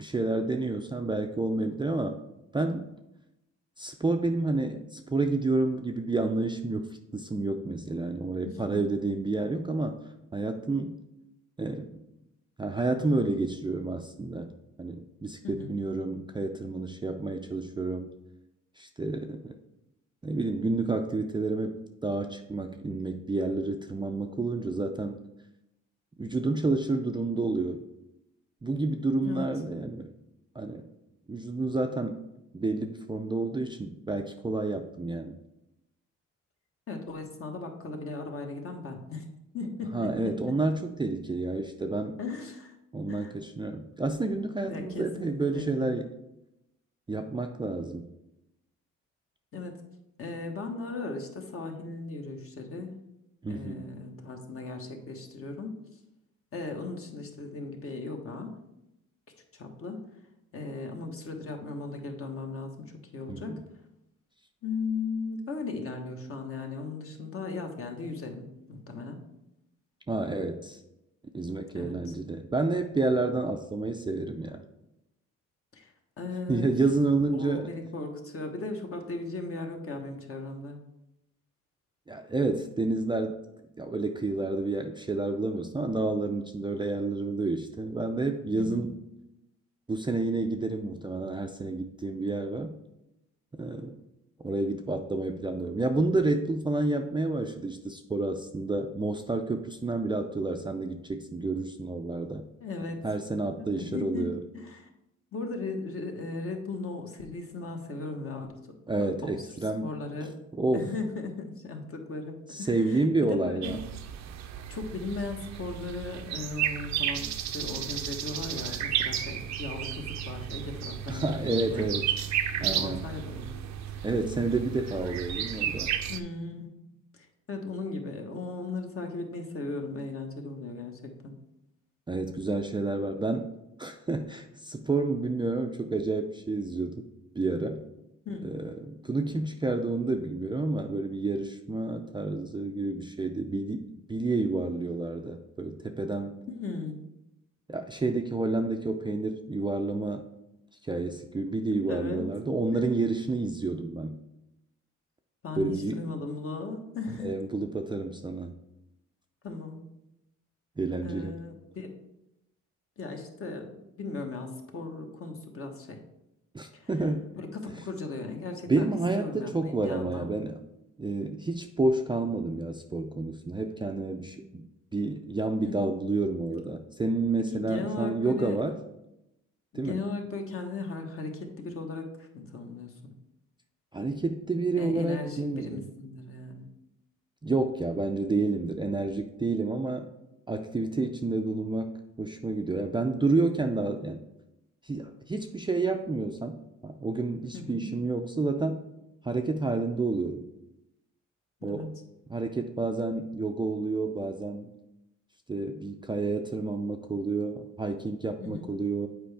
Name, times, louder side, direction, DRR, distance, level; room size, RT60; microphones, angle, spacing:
voice 1, 0.0-2.2 2.5-2.9 3.8-10.0 10.3-11.0 11.6-12.0 12.6-14.5 14.8-18.1 18.8-19.6 20.2-21.8 22.0-25.2 26.2-27.8 28.6-30.1 30.6-30.9 31.3-32.2 32.5-35.4 39.9-42.2 42.9-46.1 47.1-48.1 53.4-53.9 63.3-63.6 70.1-70.8 71.3-74.6 76.5-77.7 82.1-83.4 83.8-89.0 89.9-92.7 93.6-94.0 94.4-102.4 103.0-104.4 108.9-109.9 110.5-110.9 112.5-113.8 121.1-122.1 122.6-123.1 124.0-125.9 132.1-133.5 133.8-137.0 137.4-137.8 138.4-143.8 144.1-146.4 147.7-150.3 150.8-154.2 155.6-156.0 157.2-158.5 160.8-161.3 166.5-167.4 168.7-170.6 171.0-174.6 174.9-178.8 179.7-180.0 183.9-185.9 187.4-190.1 190.5-191.9 192.2-194.2 194.8-198.8 199.2-200.5 201.6-202.0 202.3-204.7 205.5-209.1, right 3 dB, 15° right, 5 dB, 0.4 m, -30 dB
voice 2, 8.4-8.8 15.4-15.7 29.2-29.5 36.9-39.3 39.5-40.5 42.2-42.8 43.1-43.3 44.7-46.0 49.5-49.8 50.2-52.9 53.5-55.7 56.5-58.5 59.5-60.0 60.5-63.5 64.6-69.2 71.7-72.2 75.7-76.8 77.3-80.8 88.5-88.9 102.6-103.1 103.8-104.3 104.5-104.9 105.3-108.6 109.2-109.3 109.8-110.3 110.7-113.0 113.3-113.8 114.7-122.0 122.5-123.5 123.9-124.0 126.1-126.7 127.1-131.3 138.2-138.5 146.5-146.9 151.9-152.3 152.7-152.8 155.4-157.3 159.4-159.9 161.0-161.9 163.0-166.0 166.7-166.9 167.4-168.9 169.2-169.5 169.8-170.3 175.6-175.8 177.5-178.6 179.7-183.1 184.8-186.6 193.7-193.9 197.5-198.0 201.6-201.9 208.4-208.7, left 3 dB, 45° left, 3 dB, 1.2 m, -37 dB
sound 1, 113.6-126.2, right 10 dB, 65° right, 0.6 m, -33 dB
7.7 x 4.6 x 3.4 m, 0.87 s
cardioid pair, 90°, 30 cm